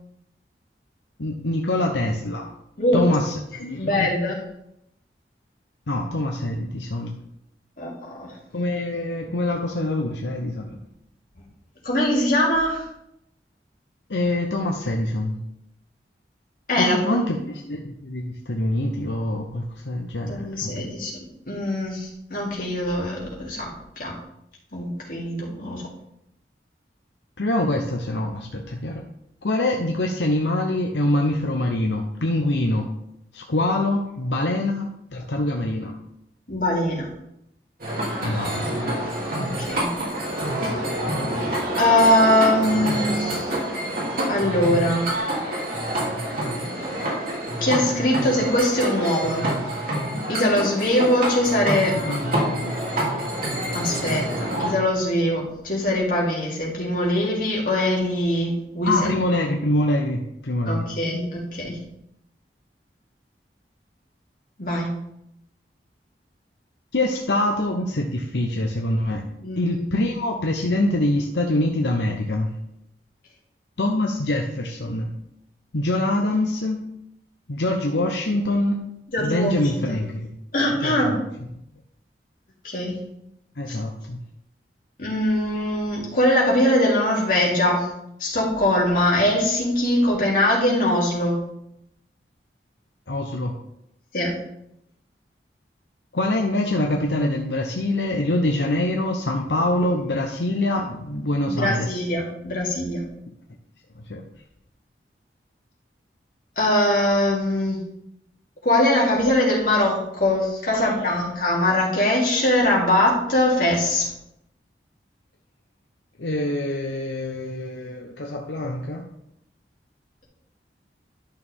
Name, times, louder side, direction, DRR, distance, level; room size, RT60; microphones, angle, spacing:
voice 1, 1.2-2.5 2.9-4.1 5.9-7.2 8.5-10.8 14.1-15.4 16.7-20.9 27.4-29.1 29.4-32.9 33.3-35.9 38.2-38.8 51.9-52.8 58.8-60.9 66.9-69.2 69.6-72.5 73.8-75.1 75.7-76.8 77.5-78.8 79.2-80.3 80.7-81.2 83.6-84.2 93.1-93.5 96.1-102.0 104.0-104.2 116.2-119.1, left 1 dB, 80° left, 2 dB, 0.9 m, -25 dB
voice 2, 3.8-4.3 7.8-8.3 11.8-12.8 16.7-17.0 20.3-21.1 21.4-23.6 24.0-24.2 24.7-25.8 36.5-37.1 39.4-40.0 40.6-40.7 41.8-43.5 44.3-45.1 47.6-49.5 50.3-52.0 53.7-59.0 60.7-61.8 64.6-64.9 69.4-69.6 79.1-80.0 80.5-81.2 82.6-83.0 83.7-83.8 85.0-87.9 88.2-91.4 94.1-94.4 101.5-103.0 106.6-107.8 108.6-114.1, left 1 dB, 50° left, -3 dB, 3.0 m, -22 dB
sound 1, 37.8-54.7, right 1 dB, 55° right, 3.0 m, -27 dB
11.5 x 6.5 x 3.6 m, 0.79 s
head